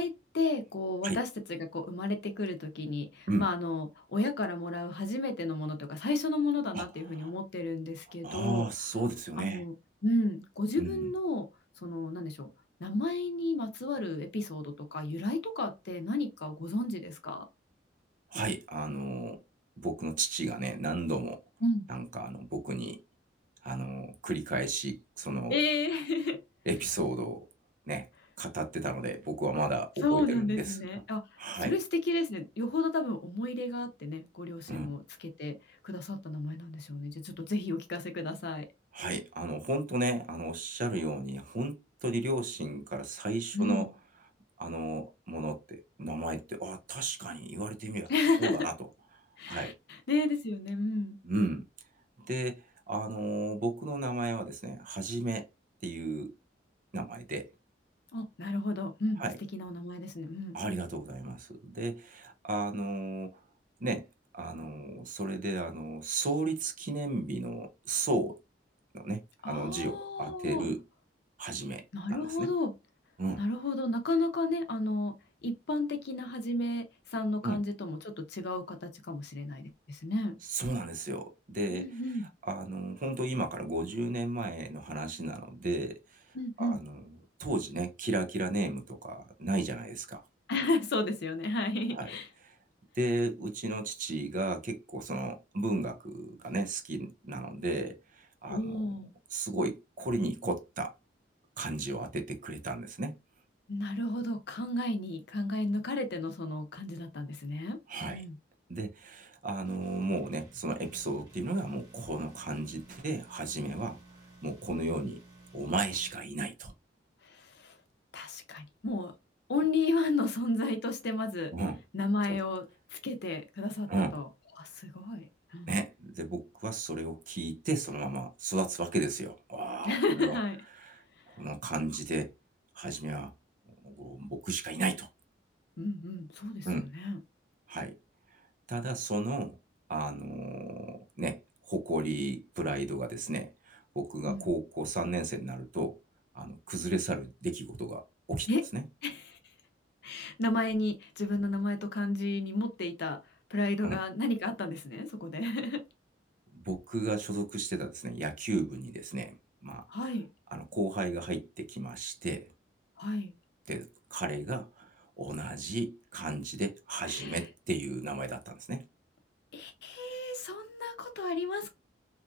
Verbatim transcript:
ってこうはい。私たちがこう生まれてくる時に、まあ、うん。あの親からもらう初めてのものとか最初のものだなっていうふうに思ってるんですけああ、ど、そうですよね。あの、うん、ご自分うん。のそのなんでしょう、名前にまつわるエピソードとか由来とかって何かご存知ですか？はい、あの、僕の父がね、何度も、うん。なんかあの、僕に、あの、繰り返し、そのええ。エピソードをね、語ってたので、僕はまだ覚えてるそうなんんです。ですね。あ、はい。それ素敵ですね。よほど多分思い入れがあってね、ご両親うん。もつけてくださった名前なんでしょうね。じゃ、ちょっとぜひお聞かせください。はい、あの、ほんとね、あの、おっしゃるように、ほんとに両親から最うん。初の、あの、ものって、名前って、あ、確かに言われてみればそうだなと。はい。ね、ですよね。うん。うん。で、あの、僕の名前はですね、はじめっていう名前で、あ、なるほど。うん、はい。素敵なお名前ですね。うん。ありがとうございます。で、あの、ね、あの、それで、あの、創立記念日の創のね、あの、字を当てああ、るはじめなるなんですね。ほど。うん。なるほど。なかなかね、あの、一般的なはじめさんのうん。漢字ともちょっと違う形かもしれないですね。そうなんですよ。うんうで、ん。あの、ほんと今からごじゅうねんまえの話なので、うんうん。あの、当時ね、キラキラネームとかないじゃないですか。そうですよね、はい。はい。で、うちの父が結構その文学がね、好きなので、おあの、お。すごい凝りに凝った漢字を当ててくれたんですね。なるほど、考えに考え抜かれてのその感じだったんですね。うはい。ん。で、あの、もうね、そのエピソードっていうのがもうこの漢字で、初めはもうこの世にお前しかいないと。確かに。もうオンリーワンの存在としてまずうん。名そう。前を付けてくださっうん。たと。あ、すごい。うん。ね。で、僕はそれを聞いてそのまま育つわけですよ。ああ、これは、はい。この漢字で、初めは、こう僕しかいないと。うんうん、そうでうん。すよね。はい。ただその、あの、ね、誇り、プライドがですね、僕がうん。高校さんねん生になると、あの、崩れ去る出来事が起きたんでえ？すね。名前に自分の名前と漢字に持っていたプライドうん。が何かあったんですね、そこで。僕が所属してたですね、野球部にですね、まはい。あ、あの、後輩が入ってきまして、はい。で、彼が同じ漢字ではじめっていう名前だったんですね。ええ、そんなことあります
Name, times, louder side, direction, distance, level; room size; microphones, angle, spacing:
voice 1, 0.0-8.7 9.4-9.7 10.0-11.5 11.8-12.5 12.8-17.4 21.6-21.9 25.5-26.4 30.0-31.2 31.6-35.6 35.8-38.7 43.5-43.9 48.1-48.6 49.4-49.7 50.1-51.2 58.1-59.2 59.5-60.6 69.4-70.7 71.9-72.7 73.4-75.1 75.4-76.8 77.1-80.4 81.7-82.3 86.3-86.8 90.5-92.3 98.5-99.1 103.7-108.3 117.3-117.7 118.1-119.1 119.5-121.5 121.9-122.6 122.9-124.3 124.6-125.3 125.5-125.7 129.8-130.6 135.8-137.2 144.3-144.5 148.5-148.6 149.0-149.4 150.0-153.2 153.5-155.8 159.9-160.3 163.0-163.3 167.1-167.4 169.5-171.7, left 2 dB, 65° left, 0.6 m, -32 dB
voice 2, 8.2-9.6 10.8-11.1 18.3-19.4 19.8-21.4 21.9-23.0 23.6-25.6 26.7-27.5 27.9-28.1 28.4-30.8 31.4-31.7 34.7-34.9 38.9-43.9 44.6-48.1 48.4-48.7 49.5-49.7 51.2-51.7 52.2-55.5 55.8-56.3 56.9-57.5 59.2-59.4 60.5-63.4 63.8-64.1 64.3-68.4 68.9-70.8 71.4-72.5 73.2-73.4 77.4-77.6 80.5-81.9 82.5-86.2 86.6-87.0 87.4-90.2 91.9-92.1 92.4-92.5 92.9-98.8 99.3-100.9 101.6-103.2 107.9-108.2 108.7-114.0 114.4-115.2 115.5-116.7 121.5-121.8 122.3-122.4 123.9-124.2 125.7-130.4 130.8-131.0 131.3-132.3 132.8-133.3 133.8-135.1 136.6-136.9 137.7-138.0 138.7-139.6 139.9-141.4 141.7-146.0 146.3-148.0 148.3-148.5 148.7-148.8 153.8-154.0 156.5-159.4 159.6-159.8 160.5-162.5 163.7-168.9, right 2 dB, 45° right, 0.6 m, -34 dB
sound 1, 109.6-116.1, right 2 dB, 20° right, 1.2 m, -55 dB
2.8 x 2.4 x 2.4 m
head